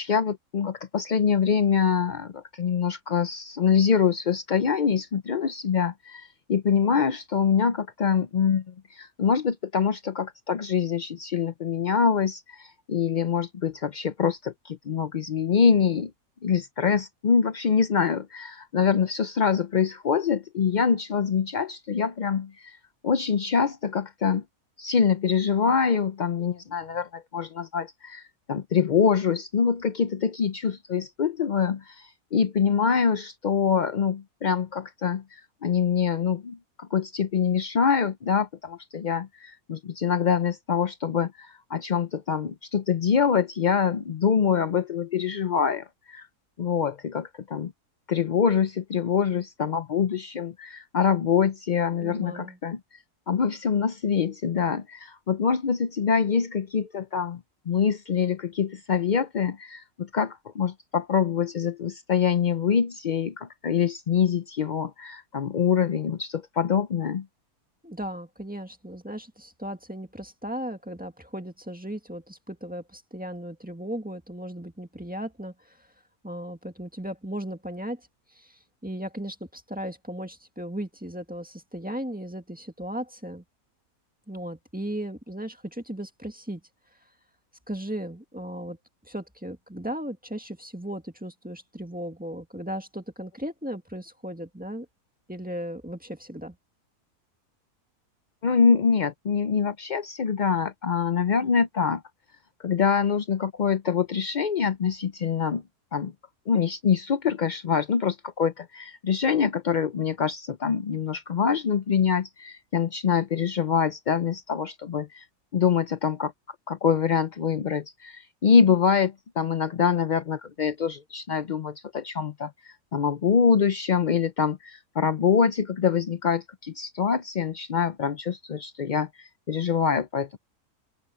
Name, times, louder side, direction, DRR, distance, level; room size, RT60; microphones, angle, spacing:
voice 1, 0.0-16.1 16.4-22.8 23.0-24.4 24.8-28.2 28.5-46.3 46.6-47.7 48.1-52.8 53.3-57.4 57.7-67.3 98.4-102.0 102.6-105.6 105.9-106.1 106.5-115.2 115.5-116.3 116.7-122.5 122.9-130.4, left 6 dB, 75° left, 0.4 m, -25 dB
voice 2, 52.0-52.6 67.8-75.5 76.2-78.0 78.4-78.5 78.8-83.4 84.3-86.6 87.7-88.8 89.1-94.9 95.3-96.5, right 1 dB, 5° right, 1.7 m, -36 dB
open air
omnidirectional pair, 1.6 m